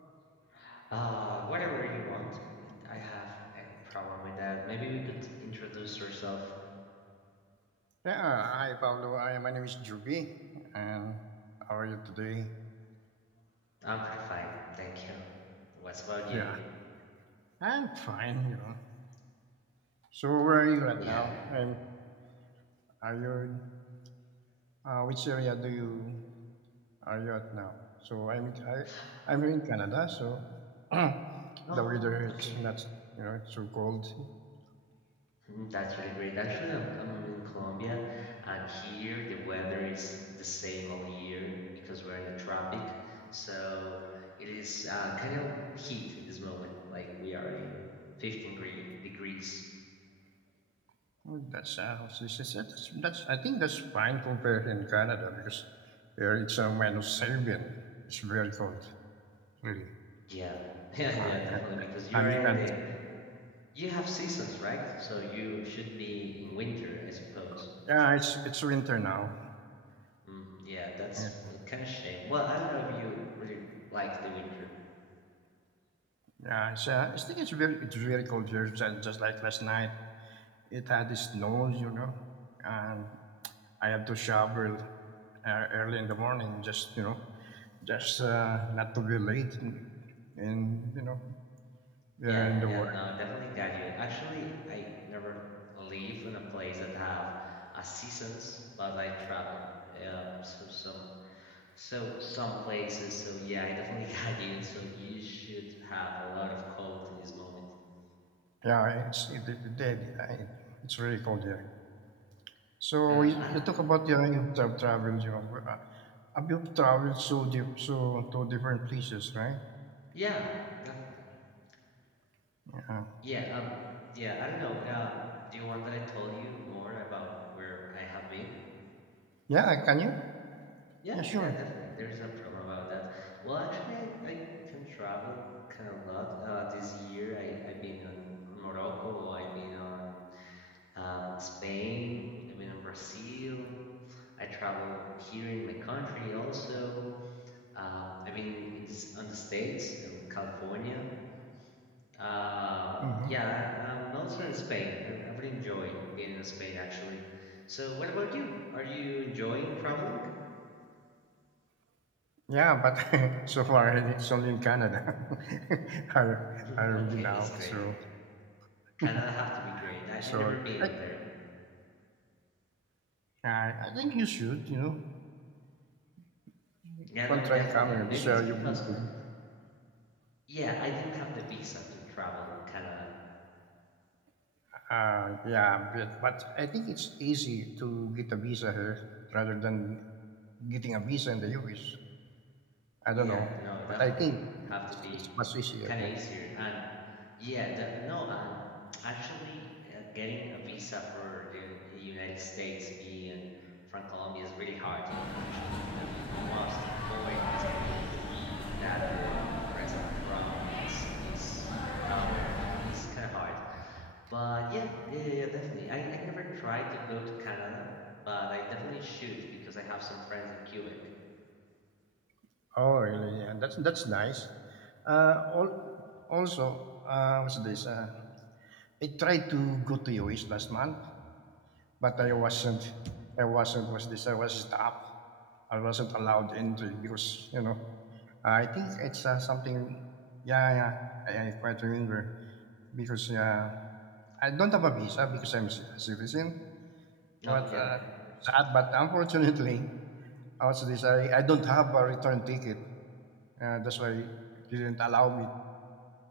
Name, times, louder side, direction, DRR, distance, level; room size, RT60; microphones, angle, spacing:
voice 1, 0.5-6.5 13.8-15.3 15.7-16.5 21.0-21.3 28.8-29.1 31.7-31.8 32.4-32.6 35.4-47.9 48.2-49.6 60.3-60.6 60.9-62.7 63.7-67.7 70.2-73.6 73.9-74.7 92.3-95.4 95.7-99.6 99.9-107.6 109.9-110.0 113.1-113.5 120.1-120.5 120.8-121.2 123.2-123.7 124.1-125.2 125.5-128.5 131.0-134.4 134.7-135.4 135.7-143.7 144.0-151.1 152.1-160.2 166.6-167.8 169.0-171.2 177.1-179.1 180.5-183.1 193.1-194.4 194.7-195.2 195.8-198.7 199.0-208.5 208.8-209.4 209.7-217.9 218.3-220.9 232.2-232.4 247.4-247.8, left 1 dB, 65° left, 0 dB, 1.2 m, -38 dB
voice 2, 8.0-11.2 11.6-12.5 16.3-16.6 17.6-18.8 20.1-21.8 23.0-23.6 24.8-26.2 27.0-27.7 28.1-28.9 29.3-30.6 30.9-31.3 31.7-32.9 33.2-34.3 51.2-55.6 56.2-57.7 58.1-58.9 59.6-59.9 61.2-61.4 62.1-62.6 67.9-69.5 71.2-71.3 76.4-80.0 80.3-80.4 80.7-82.2 82.6-83.1 83.4-83.5 83.8-84.9 85.4-89.8 90.3-91.2 92.2-92.9 108.6-110.5 110.8-111.6 112.8-115.8 116.3-119.6 122.7-123.1 129.5-130.3 131.1-131.5 153.0-153.4 162.5-168.0 169.0-169.1 170.2-170.9 173.4-175.0 176.8-179.1 184.7-189.0 189.3-190.0 190.6-192.0 193.0-193.5 194.0-194.4 195.4-196.1 222.7-224.5 225.0-225.9 226.3-228.2 229.0-231.1 232.0-235.1 235.7-237.8 238.4-240.0 240.4-242.3 242.9-243.8 244.4-246.6 247.5-248.0 248.4-249.9 250.6-252.8 253.6-254.3 254.7-255.5, right 6 dB, 80° right, 14 dB, 0.3 m, -31 dB
sound 1, 205.1-213.0, left 1 dB, 30° left, 0.8 m, -36 dB
13.0 x 7.9 x 3.0 m, 2.2 s
head